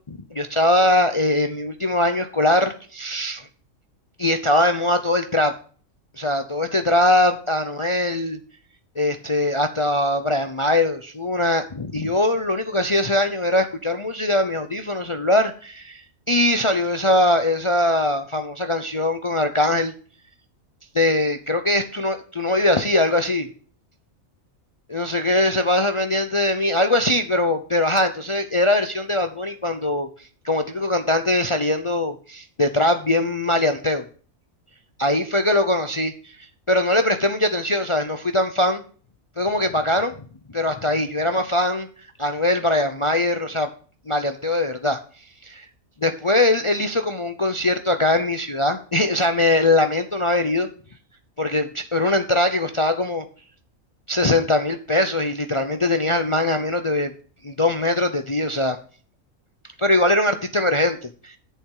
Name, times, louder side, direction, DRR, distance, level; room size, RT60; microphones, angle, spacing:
voice 1, 0.1-3.5 4.2-5.5 6.2-8.4 9.0-19.9 20.9-23.5 24.9-30.1 30.4-34.0 35.0-36.4 36.7-38.8 39.4-40.1 40.5-43.7 44.1-45.0 45.4-45.7 46.0-50.7 51.4-53.2 54.1-57.1 57.4-58.8 59.8-61.4, left 1 dB, 30° left, 8 dB, 0.6 m, -21 dB
8.5 x 7.1 x 4.8 m, 0.42 s
omnidirectional pair, 1.4 m